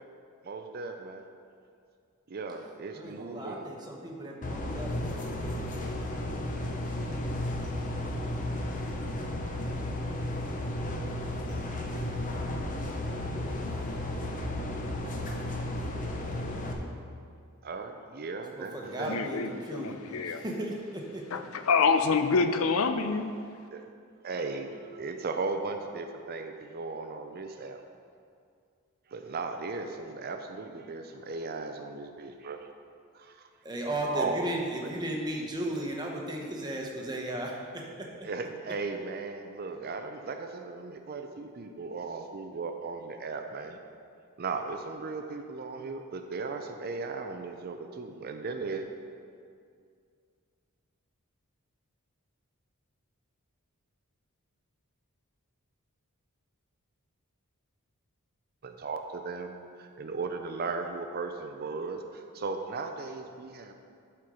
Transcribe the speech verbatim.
Most definitely, man. Yeah, it's I ain't gonna lie. I moving. think some people that probably Uh, yeah. this motherfucker gotta be a computer. On some good Colombian. Hey, it's a whole bunch of different things that go on on this app. But nah, there's some absolutely there's some A Is on this bitch, bro. Hey, Arthur, if you didn't if you didn't meet Julian, I would think his ass was A I. Hey man, look, I don't like I said, I met quite a few people on who are on the app, man. Nah, there's some real people on here, but there are some A I on this joker too. And then there, to talk to them in order to learn who a person was. So nowadays we have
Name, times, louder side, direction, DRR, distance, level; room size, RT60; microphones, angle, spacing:
voice 1, 0.4-1.2 2.3-3.7 17.6-19.3 23.7-23.8 24.2-27.8 29.1-32.7 33.1-33.5 34.1-34.5 34.8-35.0 38.2-43.8 44.4-48.9 58.6-63.7, right 4 dB, 45° right, 5 dB, 0.5 m, -37 dB
voice 2, 2.9-5.5 18.5-21.2 33.6-37.5, right 1 dB, 20° right, -1 dB, 1.0 m, -35 dB
sound 1, 4.4-16.7, left 1 dB, 35° left, 0.8 m, -33 dB
voice 3, 19.1-20.4 21.3-23.3, left 5 dB, 65° left, 8 dB, 0.5 m, -26 dB
11.5 x 4.5 x 4.9 m, 2.3 s
head